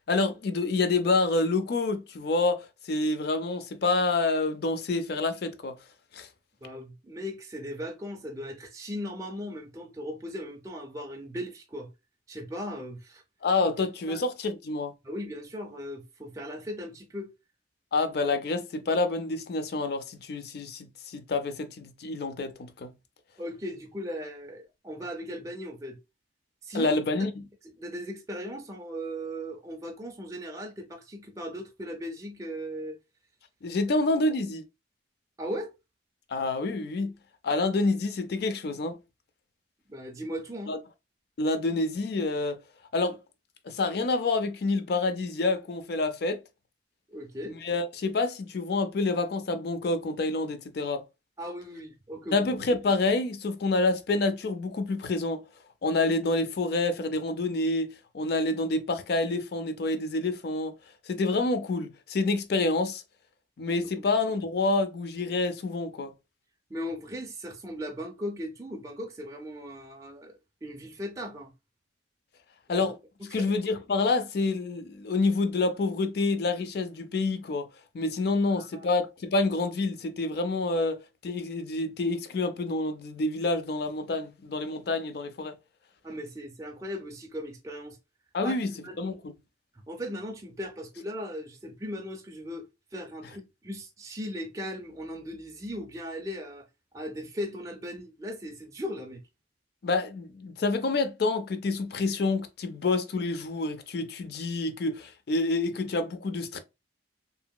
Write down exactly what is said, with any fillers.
Alors, il do- il y a des bars euh, locaux, tu vois, c'est vraiment, c'est pas euh, danser, faire la fête, quoi. Bah, mec, c'est des vacances, ça doit être chill normalement, en même temps te reposer, en même temps avoir une belle vie, quoi. Je sais pas. euh, pff, Ah, toi, tu veux sortir, dis-moi. Bah oui, bien sûr, euh, faut faire la fête un petit peu. Ah, bah la Grèce, c'est pas la bonne destination, alors si tu si, si, si t'avais cette île île en tête, en tout cas. Ok, du coup, là, on va avec Albanie en fait. Sinon, L'Albanie? t'as des expériences en, euh, en vacances en général, t'es parti que par d'autres que la Belgique. euh, J'étais en Indonésie. Ah ouais? Ah oui, oui, oui. À l'Indonésie, c'était quelque chose, hein. Bah dis-moi tout, hein. L'Indonésie, euh, alors, ça n'a rien à voir avec une île paradisiaque où on fait la fête, Ok. mais euh, je sais pas si tu vois un peu les vacances à Bangkok, en Thaïlande, et cetera. Ah oui, oui, oui. Ok, C'est à peu ok. près pareil, sauf qu'on a l'aspect nature beaucoup plus présent. On allait dans les forêts faire des randonnées, on allait dans des parcs à éléphants nettoyer des éléphants. C'était vraiment cool. C'est une expérience, mais c'est pas un endroit où j'irais souvent, quoi. Mais en vrai, si ça ressemble à Bangkok et tout, Bangkok c'est vraiment euh, une ville fêtarde, hein. Faut faire Alors, ce que je attention. veux dire par là, c'est l- au niveau de la pauvreté et de la richesse du pays, quoi. Mais sinon, non, c'est pas, c'est pas une grande ville. C'était vraiment, euh, t'es, ex- t'es exclu un peu dans des villages, dans la montagne, dans les montagnes et dans les forêts. Ah mais c'est c'est incroyable aussi comme expérience. Ah Ah, oui, oui, c'est vraiment cool. en fait, maintenant tu me perds parce que là, euh, je sais plus maintenant est-ce que je veux faire un truc plus chill et calme en Indonésie ou bien aller à, à des fêtes en Albanie. Là, c'est c'est dur là, mec. Bah, ça fait combien de temps que tu es sous pression, que tu bosses tous les jours et que tu étudies et que, et, et que tu as beaucoup de stress?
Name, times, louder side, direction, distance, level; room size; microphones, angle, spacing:
voice 1, 0.1-5.8 6.1-6.3 13.4-14.9 17.9-22.9 26.7-27.3 33.6-34.6 36.3-37.1 37.4-39.0 40.7-40.8 41.4-42.6 42.9-43.2 43.6-46.4 47.5-51.0 52.3-55.4 55.8-60.7 61.1-63.0 63.6-66.1 72.7-73.0 73.3-77.7 77.9-85.5 88.3-88.7 89.0-89.3 99.8-106.6, left 3 dB, 60° left, 0.4 m, -28 dB
voice 2, 6.6-11.9 12.3-13.2 14.1-14.2 15.0-17.3 23.4-26.0 26.6-26.9 27.8-33.0 35.4-35.7 39.9-40.8 47.1-47.6 51.4-52.5 63.7-64.1 66.7-71.5 72.7-72.9 73.2-73.5 78.5-78.9 86.0-88.0 88.4-88.6 88.8-89.1 89.9-92.7 92.9-96.6 96.9-99.2, equal, 15° right, 0.4 m, -38 dB
2.9 x 2.7 x 2.2 m
head